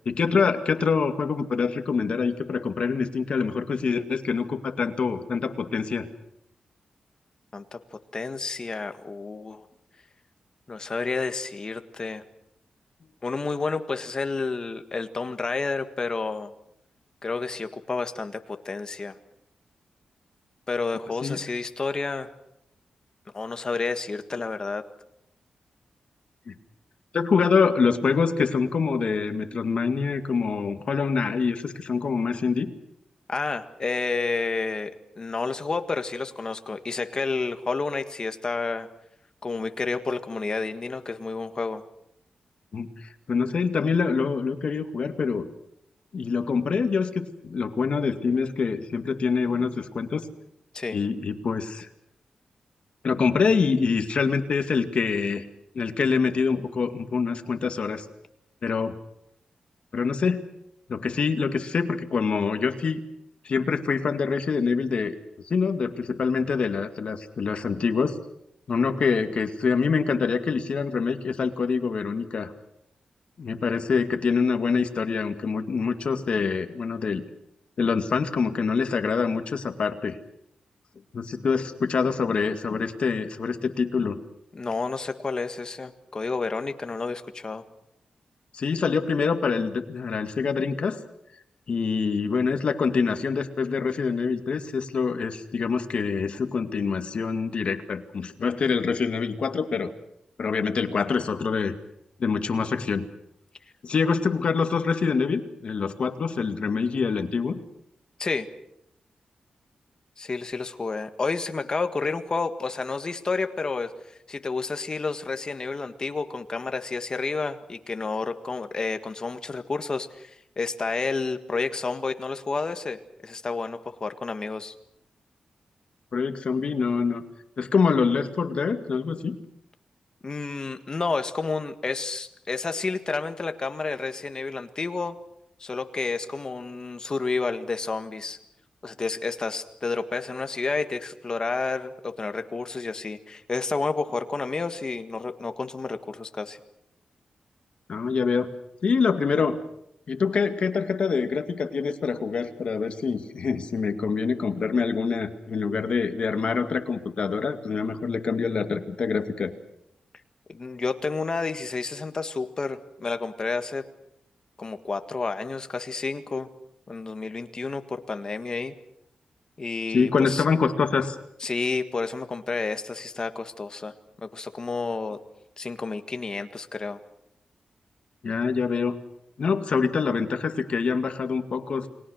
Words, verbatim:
¿Y qué otro, qué otro juego me podrías recomendar ahí que para comprar en Steam que a lo mejor consideres que no ocupa tanto, tanta potencia? Tanta potencia. Uh, no sabría decirte. Uno muy bueno pues es el, el Tomb Raider, pero creo que sí ocupa bastante potencia. Pero de Pues juegos así sí, de historia, no, no sabría decirte la verdad. ¿tú has jugado los juegos que son como de Metroidvania, como Hollow Knight y esos que son como más indie? Ah, eh, no los he jugado, pero sí los conozco. Y sé que el Hollow Knight sí está como muy querido por la comunidad indie, ¿no? Que es muy buen juego. Mm, Pues no sé, también lo, lo- lo he querido jugar, pero... Y lo compré, ya ves que lo bueno de Steam es que siempre tiene buenos descuentos. Sí. Y, y pues lo compré y, y realmente es el que, el que le he metido un poco, un- unas cuantas horas. Pero, pero no sé. Lo que sí, lo que sí sé, porque como yo sí siempre fui fan de Resident Evil de, pues sí, ¿no? De, principalmente de, la- de las, de los antiguos. Uno que, que sí, a mí me encantaría que le hicieran remake es al Código Verónica. Me parece que tiene una buena historia, aunque mu- muchos de, bueno, del- de los fans como que no les agrada mucho esa parte. No sé si tú has escuchado sobre, sobre este, sobre este título. No, no sé cuál es ese. Código Verónica, no lo había escuchado. Sí, salió primero para el, para el Sega Dreamcast y bueno, es la continuación después de Resident Evil tres, es lo, es, digamos que es su continuación directa. Como si va a ser el Resident Evil cuatro, pero, pero obviamente el cuatro es otro de, de mucho más acción. ¿Sí llegaste a jugar los dos Resident Evil? Eh, Los cuatro, el remake y el antiguo. Sí, sí, sí los jugué. Hoy se me acaba de ocurrir un juego, o sea, no es de historia, pero es- si te gusta así los Resident Evil antiguo con cámara así hacia arriba y que no recon- eh, consuma muchos recursos, está el Project Zomboid, ¿no lo has jugado ese? Ese está bueno para jugar con amigos. Project Zombie, no, no. Es como los Left four Dead, algo así. Mm, no, es como un, es, es así literalmente la cámara de Resident Evil antiguo, solo que es como un survival de zombies. O sea, tienes- estás, te dropeas en una ciudad y tienes que explorar, obtener recursos y así. Ese está bueno para jugar con amigos y no, re- no consume recursos casi. Ah, ya veo. Sí, lo primero. ¿Y tú qué, qué tarjeta de gráfica tienes para jugar? Para ver si, si me conviene comprarme alguna en lugar de, de armar otra computadora. Pues a lo mejor le cambio la tarjeta gráfica. Mm, Yo tengo una dieciséis sesenta Super, me la compré hace como cuatro años, casi cinco, en dos mil veintiuno por pandemia ahí. Sí, Y cuando estaban pues costosas. sí, por eso me compré esta, sí estaba costosa. Me costó como cinco mil quinientos creo. Ya, ya veo. No, pues ahorita la ventaja es de que hayan bajado un poco.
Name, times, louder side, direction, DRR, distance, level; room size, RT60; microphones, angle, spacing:
voice 1, 0.1-6.1 21.2-21.4 26.5-26.6 27.1-32.7 42.7-45.5 46.1-50.3 50.9-51.9 53.0-55.5 55.7-58.0 58.6-59.0 59.9-60.4 60.9-63.0 63.4-65.1 65.5-68.2 68.7-72.5 73.4-77.2 77.8-80.2 81.1-84.2 88.5-91.0 91.7-99.9 100.4-101.7 102.2-103.1 103.8-107.6 126.1-127.2 127.6-129.4 147.9-148.5 148.8-149.6 150.1-159.5 169.9-171.2 178.2-179.0 179.4-181.9, left 5 dB, 55° left, 7 dB, 2.1 m, -25 dB
voice 2, 8.1-9.7 10.7-12.2 13.2-16.5 17.2-19.2 20.7-22.3 23.3-24.8 33.3-38.9 39.4-41.8 50.7-51.0 84.5-87.6 108.2-108.5 110.2-124.7 130.2-135.2 135.6-138.4 138.8-146.6 160.5-163.8 164.6-166.5 166.9-168.7 169.6-170.4 171.4-173.9 174.2-175.2 175.6-177.0, left 4 dB, 35° left, 8 dB, 1.7 m, -30 dB
30.0 x 21.0 x 6.4 m, 0.78 s
wide cardioid pair, 140°, 2 cm